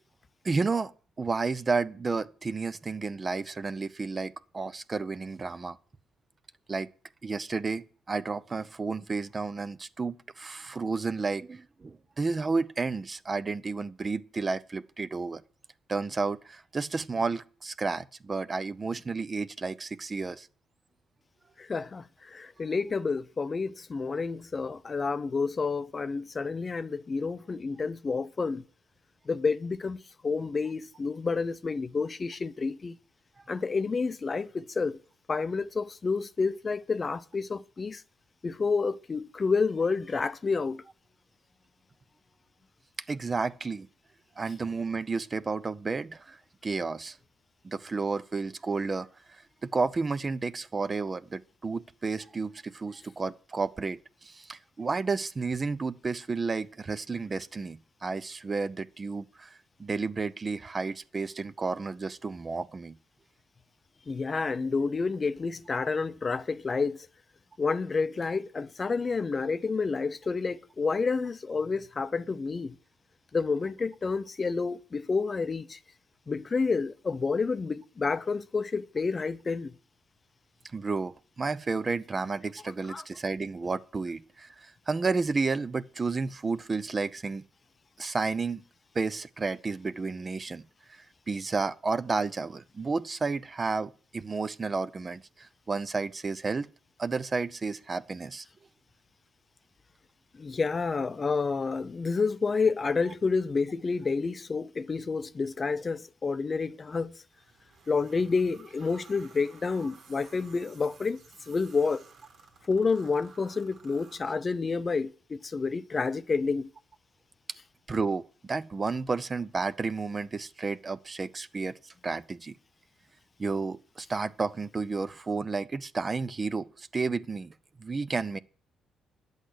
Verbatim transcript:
You know, why is that the tiniest thing in life suddenly feel like Oscar winning drama? Like yesterday, I dropped my phone face down and stooped frozen like this is how it ends. I didn't even breathe till I flipped it over. Turns out just a small scratch, but I emotionally aged like six years. Relatable. For me, it's morning's uh, alarm goes off, and suddenly I'm the hero of an intense war film. The bed becomes home base, snooze button is my negotiation treaty, and the enemy is life itself. Five minutes of snooze feels like the last piece of peace before a cu- cruel world drags me out. Exactly. And the moment you step out of bed, chaos. The floor feels colder. The coffee machine takes forever. The toothpaste tubes refuse to co- cooperate. Why does sneezing toothpaste feel like wrestling destiny? I swear the tube deliberately hides paste in corners just to mock me. Yeah, and don't even get me started on traffic lights. One red light, and suddenly I'm narrating my life story like, why does this always happen to me? The moment it turns yellow, before I reach betrayal, a Bollywood big background score should play right then. Bro, my favorite dramatic struggle is deciding what to eat. Hunger is real, but choosing food feels like sing- signing peace treaties between nation. Pizza or dal chawal. Both sides have emotional arguments. One side says health, other side says happiness. Yeah, uh, this is why adulthood is basically daily soap episodes disguised as ordinary tasks. Laundry day, emotional breakdown, Wi Fi buffering, civil war. Phone on one person with no charger nearby. It's a very tragic ending. Bro, that one percent battery movement is straight up Shakespeare strategy. You start talking to your phone like it's dying hero. Stay with me. We can make.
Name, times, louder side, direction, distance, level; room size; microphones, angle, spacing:
voice 1, 0.4-0.9 1.2-5.8 6.7-6.9 7.2-15.4 15.9-20.5 43.1-43.9 44.4-47.2 47.6-63.0 80.7-87.4 88.0-88.6 88.9-90.6 90.9-96.7 97.0-98.4 117.9-122.6 123.4-127.5 127.8-128.4, right 4 dB, 30° right, 0.6 m, -32 dB
voice 2, 21.6-28.6 29.3-33.0 33.5-35.0 35.3-38.0 38.4-40.8 64.1-67.1 67.6-72.7 73.3-75.8 76.3-79.7 82.9-83.0 100.4-107.1 107.9-111.2 111.5-112.0 112.7-116.7, left 4 dB, 35° left, 0.6 m, -29 dB
sound 1, 107.3-114.8, right 5 dB, 70° right, 2.0 m, -55 dB
10.0 x 8.2 x 6.4 m
cardioid pair, 90°, 0 cm